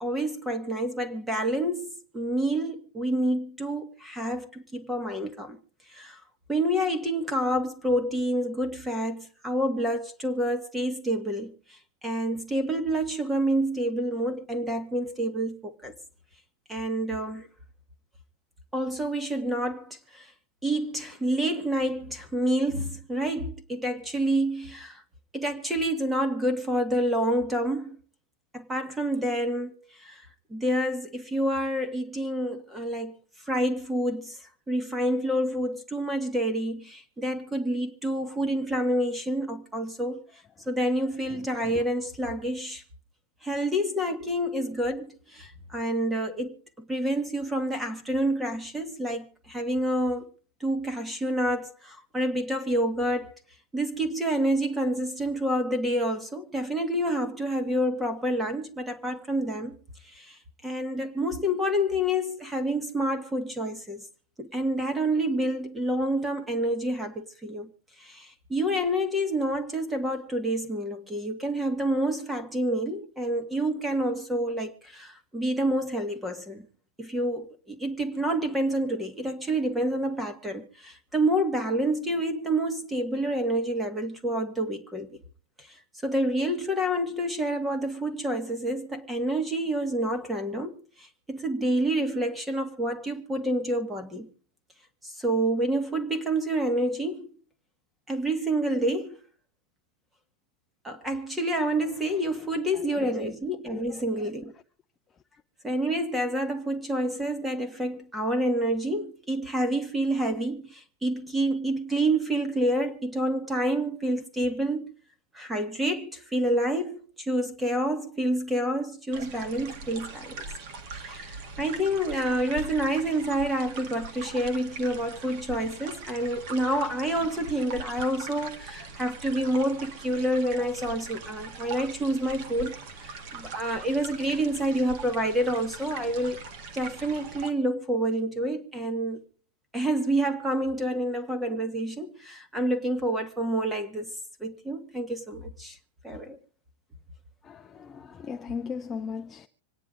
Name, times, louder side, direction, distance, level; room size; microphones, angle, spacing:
voice 1, 0.0-5.6 5.9-6.2 6.5-11.8 12.0-15.9 16.7-17.5 18.7-20.3 20.6-25.0 25.3-28.0 28.5-30.2 30.5-33.2 33.5-34.4 34.7-40.2 40.7-42.8 43.4-50.3 50.6-53.3 53.7-59.8 60.0-64.0 64.4-67.7 68.0-76.6 77.0-85.1 85.6-85.8 86.0-94.3 95.0-97.3 98.1-99.2 100.8-104.5 105.6-114.9 115.3-120.4 120.9-136.4 136.7-139.2 139.7-144.1 144.4-145.8 146.0-146.4, right 1 dB, 5° right, 1.5 m, -28 dB
voice 2, 102.7-103.2 103.7-104.0 147.4-149.5, left 6 dB, 15° left, 0.6 m, -37 dB
sound 1, 119.1-137.5, right 4 dB, 45° right, 1.9 m, -41 dB
26.5 x 9.7 x 3.8 m
supercardioid pair, 180°, 0 cm